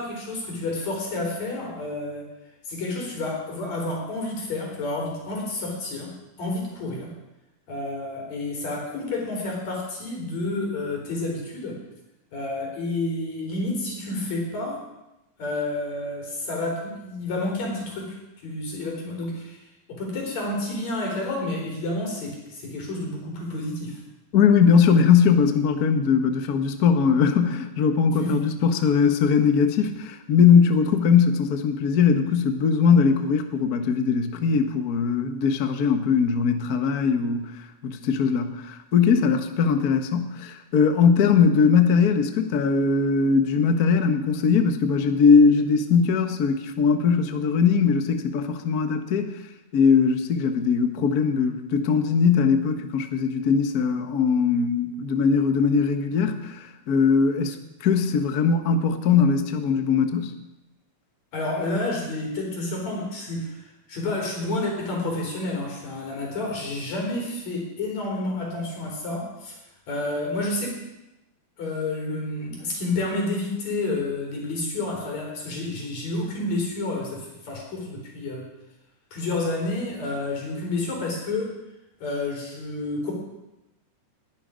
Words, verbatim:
quelque chose que tu vas te forcer à faire, euh, c'est quelque chose que tu vas avoir envie de faire, tu vas avoir envie, envie de sortir, envie de courir. Euh, et ça va complètement faire partie de euh, tes habitudes. Euh, et limite, si tu le fais pas, euh, ça va, il va manquer un petit truc. Tu, il va, tu, donc, on peut peut-être faire un petit lien avec la drogue, mais évidemment, c'est c'est quelque chose de beaucoup plus positif. Oui, oui, bien sûr, bien sûr, parce qu'on parle quand même de, bah, de faire du sport. Hein. Je vois pas en quoi faire du sport serait, serait négatif. Mais donc tu retrouves quand même cette sensation de plaisir et du coup ce besoin d'aller courir pour bah, te vider l'esprit et pour euh, décharger un peu une journée de travail ou, ou toutes ces choses-là. Ok, ça a l'air super intéressant. Euh, en termes de matériel, est-ce que tu as euh, du matériel à me conseiller? Parce que bah, j'ai des, j'ai des sneakers euh, qui font un peu chaussures de running, mais je sais que c'est pas forcément adapté. Et euh, je sais que j'avais des problèmes de, de tendinite à l'époque quand je faisais du tennis euh, en, de, manière, de manière régulière. Euh, est-ce que c'est vraiment important d'investir dans du bon matos? Alors là, je vais peut-être te surprendre. Je suis, je suis, pas, je suis loin d'être un professionnel, hein. Je suis un amateur. J'ai jamais fait énormément attention à ça. Euh, moi, je sais que euh, le, ce qui me permet d'éviter euh, des blessures à travers... Parce que j'ai eu aucune blessure, ça fait, enfin je cours depuis euh, plusieurs années, euh, j'ai eu aucune blessure parce que euh, je cours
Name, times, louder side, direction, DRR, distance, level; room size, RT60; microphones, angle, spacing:
voice 1, 0.0-2.3 2.7-7.1 7.7-11.8 12.3-14.8 15.4-18.2 18.4-19.6 19.9-24.0 28.2-28.3 61.3-69.6 69.9-70.7 71.6-78.5 79.1-81.5 82.0-83.1, left 2 dB, 65° left, -1 dB, 5.3 m, -30 dB
voice 2, 24.3-49.4 49.7-60.3, left 6 dB, 80° left, 7 dB, 0.8 m, -20 dB
20.0 x 11.0 x 5.1 m, 0.97 s
omnidirectional pair, 3.5 m